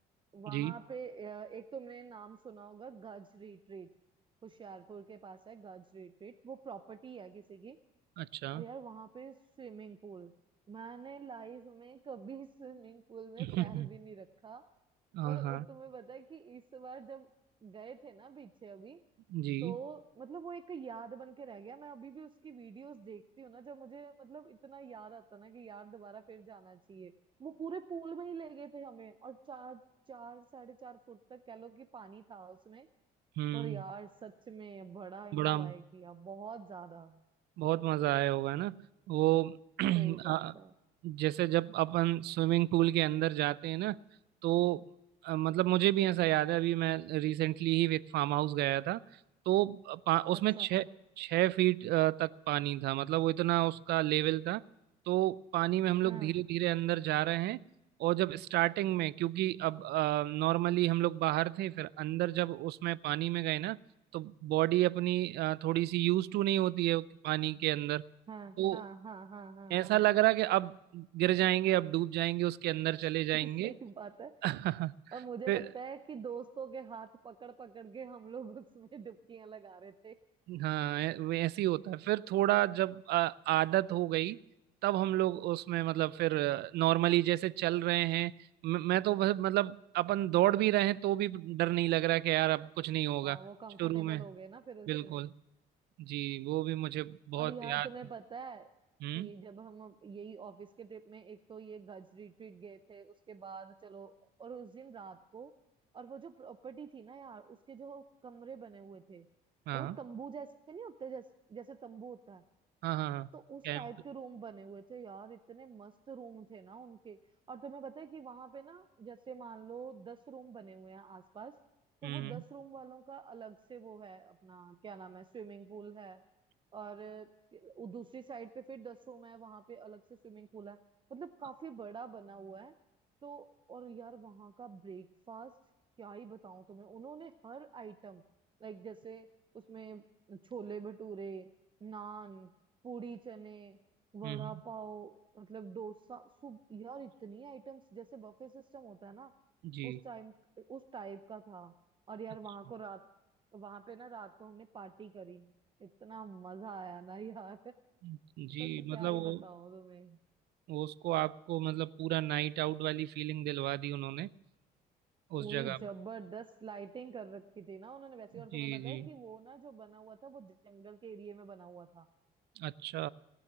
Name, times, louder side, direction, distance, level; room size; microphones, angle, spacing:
voice 1, 0.3-3.9 4.4-7.8 8.5-10.3 10.7-14.7 15.2-17.3 17.6-19.0 19.6-27.1 27.4-29.8 30.1-32.9 33.5-37.2 39.9-40.7 50.3-50.9 56.0-56.3 68.3-69.8 73.3-74.4 75.1-80.2 93.2-95.3 97.4-98.7 99.1-105.5 105.9-109.3 109.7-112.4 113.3-117.2 117.5-121.6 122.0-126.2 126.7-130.8 131.1-132.7 133.2-135.6 136.0-138.2 138.6-139.3 139.5-141.5 141.8-142.5 142.8-143.8 144.1-149.3 149.8-151.7 152.1-153.1 153.5-155.5 155.8-157.8 158.6-160.2 165.4-172.1, right 6 dB, 30° right, 0.6 m, -47 dB
voice 2, 8.2-8.6 13.5-13.9 15.1-15.7 19.3-19.8 33.4-33.8 35.3-35.7 37.6-38.8 39.1-40.5 41.0-44.0 44.4-44.8 45.2-49.0 49.5-50.8 51.2-54.6 55.1-57.6 58.0-63.8 64.1-68.0 68.6-68.8 69.7-73.7 74.4-74.9 75.5-75.6 80.5-84.4 84.8-88.4 88.6-93.4 93.8-94.2 94.9-95.3 96.0-97.9 99.0-99.3 109.7-110.0 112.8-113.3 113.6-113.8 122.0-122.4 144.2-144.5 149.6-150.0 158.0-159.4 160.7-164.3 165.3-165.8 168.5-169.1 172.6-173.1, right 16 dB, 75° right, 0.4 m, -30 dB
18.5 x 7.0 x 9.6 m
cardioid pair, 110°, 17 cm